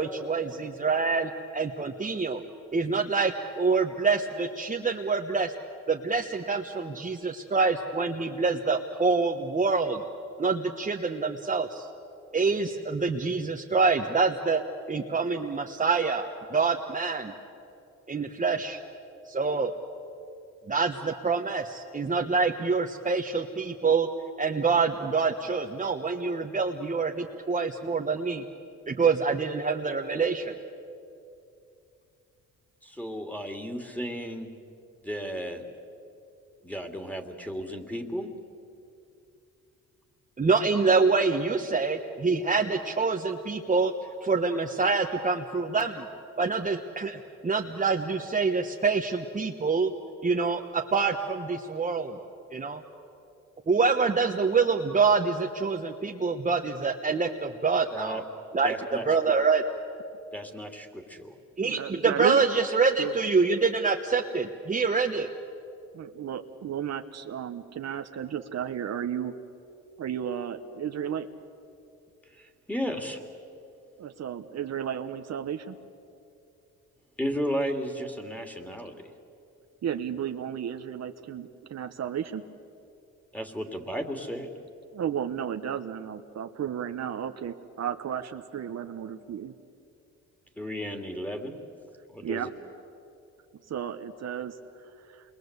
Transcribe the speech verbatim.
which was Israel and continue. It's not like we're blessed, the children were blessed. The blessing comes from Jesus Christ when he blessed the whole world, not the children themselves. Is the Jesus Christ. That's the incoming Messiah, God-man in the flesh. So that's the promise. It's not like you're special people and God God chose. No, when you rebelled, you are hit twice more than me because I didn't have the revelation. So are you saying that God don't have a chosen people? Not in the way you say. He had the chosen people for the Messiah to come through them, but not the, not as you say, the special people, you know, apart from this world, you know. Whoever does the will of God is a chosen people of God, is the elect of God. Uh, like the brother, right? That's not scriptural. He, the brother just read it to you. You didn't accept it. He read it. Lomax, um, can I ask? I just got here. Are you, are you a Israelite? Yes. So Israelite only salvation? Israelite is just a nationality. Yeah. Do you believe only Israelites can can have salvation? That's what the Bible said. Oh well, no, it doesn't. I'll, I'll prove it right now. Okay. Uh, Colossians three eleven would repeat. Three and eleven. Yeah. It? So it says.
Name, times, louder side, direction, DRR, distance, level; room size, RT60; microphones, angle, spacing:
voice 1, 0.0-2.4 2.7-5.5 5.9-10.0 10.4-11.9 12.3-14.6 14.9-17.3 18.1-18.8 19.3-19.7 20.7-24.1 24.4-28.4 28.9-30.5 40.4-43.9 44.2-46.1 46.4-49.9 50.2-52.2 52.5-52.8 53.7-58.2 58.5-58.7 59.1-59.6 61.6-65.3, right 4 dB, 25° right, 1 dB, 1.3 m, -26 dB
voice 2, 32.8-34.5 35.0-35.6 36.6-38.3 57.9-58.2 58.6-59.0 60.3-61.3 72.3-73.2 77.2-79.1 83.3-84.5 90.6-91.6 92.1-92.5, equal, 5° left, 5 dB, 2.7 m, -34 dB
voice 3, 61.6-62.4 63.0-63.1 65.9-69.3 70.0-71.3 74.0-75.8 79.8-82.4 84.9-89.5 92.2-92.5 93.7-94.5, right 9 dB, 60° right, 7 dB, 1.2 m, -33 dB
28.0 x 22.5 x 8.2 m, 2.6 s
cardioid pair, 90°, 30 cm